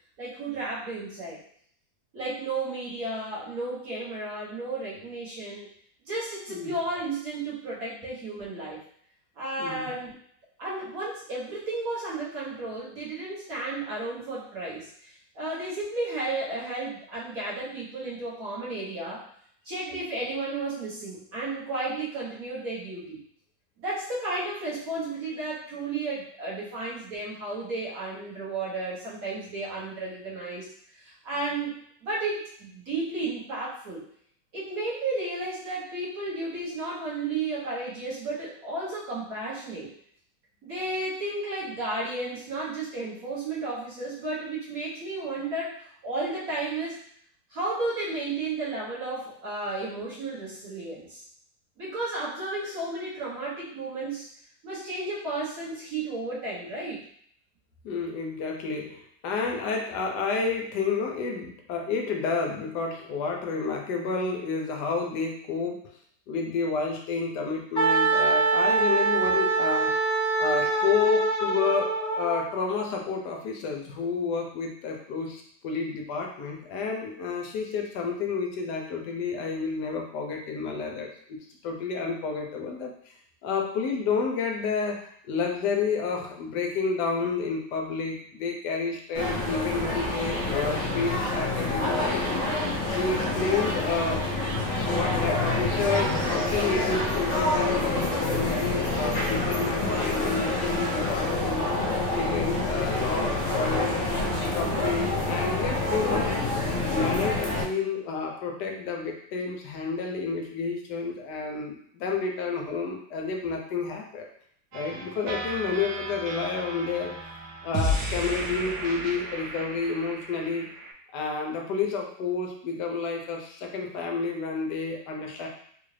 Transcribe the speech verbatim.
like who trapped inside. Like no media, no camera, no recognition. Just it's a pure instinct to protect the human life. And and once everything was under control, they didn't stand around for prize. Uh, they simply hel- helped and gathered people into a common area, checked if anyone was missing, and quietly continued their duty. That's the kind of responsibility that truly uh, uh, defines them, how they unrewarded, sometimes they unrecognized, and but it's deeply impactful. It made me realize that people duty is not only uh, courageous but also compassionate. They think like guardians, not just enforcement officers, but which makes me wonder all the time is how do they maintain the level of uh, emotional resilience? Because observing so many traumatic moments must change a person's heat over time, right? Mm, exactly. And I, I, I think no, it, uh, it does because what remarkable is how they cope with the one-staying commitment. Uh, I remember one uh, uh, spoke to a, uh trauma support officers who work with a close police department, and uh, she said something which is I totally I will never forget in my life. That it's totally unforgettable. That uh, police don't get the luxury of breaking down in public. They carry strength even when they uh, feel shattered inside. She explained uh, what the officers often listen to sometimes uh, people speaking openly about feeling uh, lost or suffering, and yet they must manage the scene, uh, protect the victims, handle investigations, and then return home as if nothing happened. Right? Because I think many of us rely on their uh, community to the recovery emotionally, and the police, of course, become like a second family when they understand.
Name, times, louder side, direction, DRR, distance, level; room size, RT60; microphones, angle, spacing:
voice 1, 0.2-1.4 2.1-5.7 6.1-8.8 9.4-10.1 10.6-19.2 19.6-23.2 23.8-34.1 34.5-39.9 40.6-47.0 47.5-51.2 51.8-54.3 54.6-57.0, right 2 dB, 55° right, -8 dB, 1.4 m, -33 dB
voice 2, 57.8-65.9 66.3-69.9 70.4-81.1 81.6-82.9 83.4-92.3 92.9-94.3 94.9-104.0 104.5-106.4 106.9-114.3 114.7-117.2 117.6-120.7 121.1-125.5, left 4 dB, 70° left, 1 dB, 1.2 m, -30 dB
Wind instrument woodwind instrument, 67.8-72.4, right 3 dB, 15° left, 0.7 m, -24 dB
sound 1, 89.1-107.6, left 2 dB, 50° left, 1.2 m, -27 dB
sound 2, 114.7-120.9, equal, 75° right, 1.3 m, -33 dB
3.7 x 2.4 x 3.2 m, 0.63 s
omnidirectional pair, 2.0 m